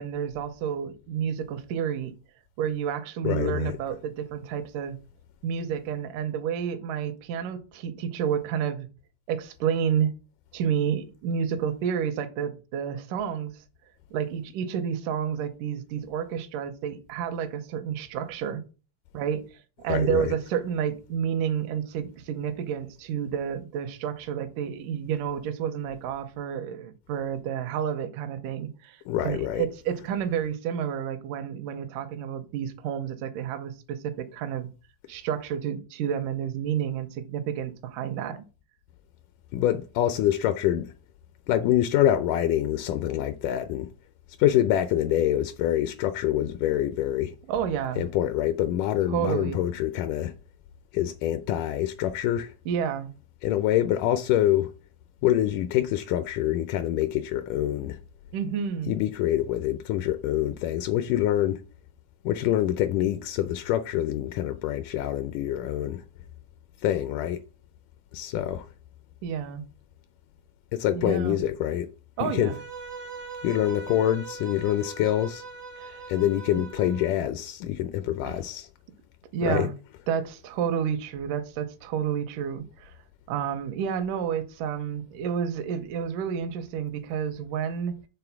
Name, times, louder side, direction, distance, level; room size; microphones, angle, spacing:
voice 1, 0.0-2.1 2.6-5.0 5.4-8.9 9.3-10.1 10.5-13.6 14.1-18.6 19.1-34.7 35.1-38.4 47.5-48.1 49.1-49.6 52.7-53.1 58.3-58.9 69.2-69.6 71.0-71.4 72.2-72.6 75.8-76.1 78.2-78.4 79.3-79.7 80.1-83.0 83.3-88.0, right 8 dB, 80° right, 2.3 m, -30 dB
voice 2, 3.2-3.7 19.9-20.3 29.1-29.7 39.5-40.9 41.5-43.9 44.4-47.4 48.0-50.3 50.9-52.5 53.4-54.7 55.2-58.0 58.9-61.6 62.3-66.0 66.8-67.4 68.1-68.7 70.7-71.9 72.2-72.5 73.4-75.4 76.1-78.7 79.4-79.7, left 12 dB, 80° left, 2.0 m, -25 dB
Bowed string instrument, 72.2-77.2, right 4 dB, 20° left, 0.4 m, -41 dB
6.9 x 3.7 x 5.8 m
omnidirectional pair, 3.9 m